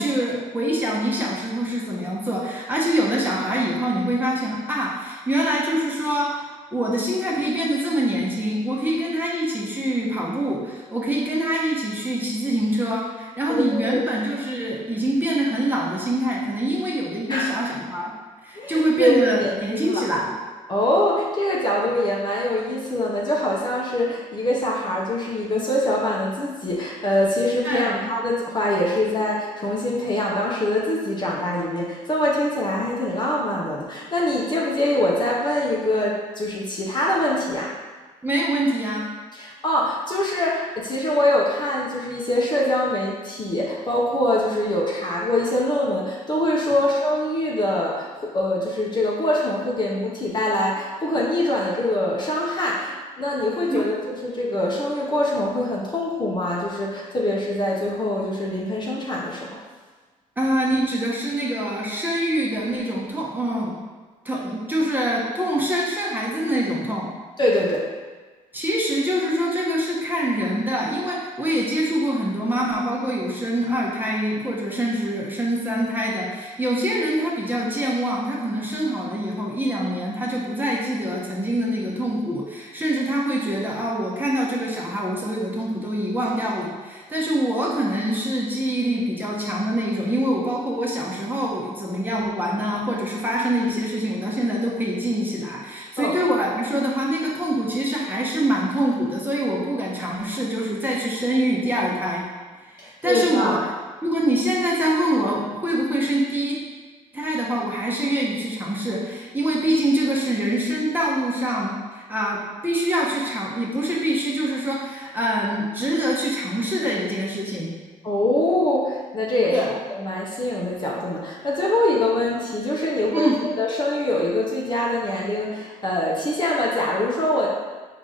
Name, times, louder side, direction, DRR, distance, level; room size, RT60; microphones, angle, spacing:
voice 1, 0.0-18.1 18.4-20.3 27.6-28.0 38.2-39.1 46.7-46.8 53.7-53.9 60.4-63.7 64.2-67.1 68.5-102.2 102.8-103.6 104.0-106.6 107.1-117.7 119.5-119.7 123.1-123.4, right 1 dB, 15° right, -4 dB, 1.2 m, -24 dB
voice 2, 13.5-14.0 17.3-17.5 18.5-20.0 20.7-37.7 39.3-59.6 67.4-67.9 96.0-96.2 102.8-103.7 118.0-119.7 120.0-127.5, left 1 dB, 30° left, -3 dB, 0.9 m, -24 dB
4.7 x 2.8 x 3.9 m, 1.4 s
cardioid pair, 80°, 14 cm